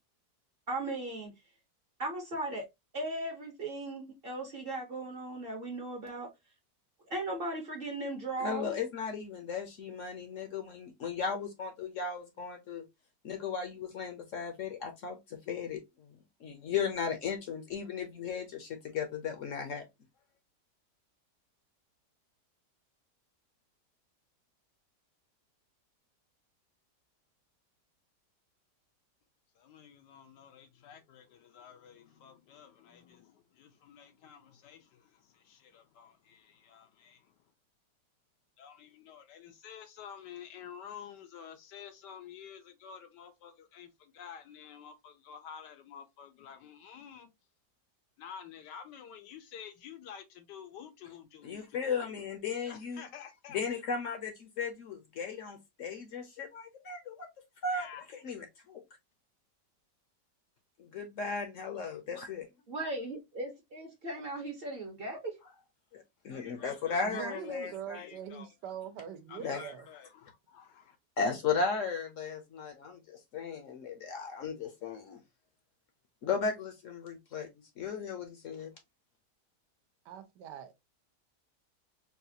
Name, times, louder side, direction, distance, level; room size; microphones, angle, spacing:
voice 1, 0.7-1.3 2.0-2.6 2.9-6.3 7.1-8.7 62.7-65.4, right 2 dB, 45° right, 0.8 m, -37 dB
voice 2, 8.4-12.9 13.2-16.1 16.4-19.9 51.4-53.0 53.5-57.3 57.6-57.9 58.2-58.8 60.8-62.5 65.9-68.1 69.4-69.7 71.2-75.2 76.2-77.5 77.8-78.7, left 5 dB, 60° left, 0.9 m, -36 dB
voice 3, 29.5-37.4 38.6-47.3 48.2-52.1 52.7-53.6 57.7-58.1 66.3-68.5 69.3-71.0, left 8 dB, 85° left, 1.3 m, -50 dB
voice 4, 67.0-69.9 80.0-80.7, right 8 dB, 85° right, 1.3 m, -43 dB
4.0 x 2.3 x 2.7 m
omnidirectional pair, 1.8 m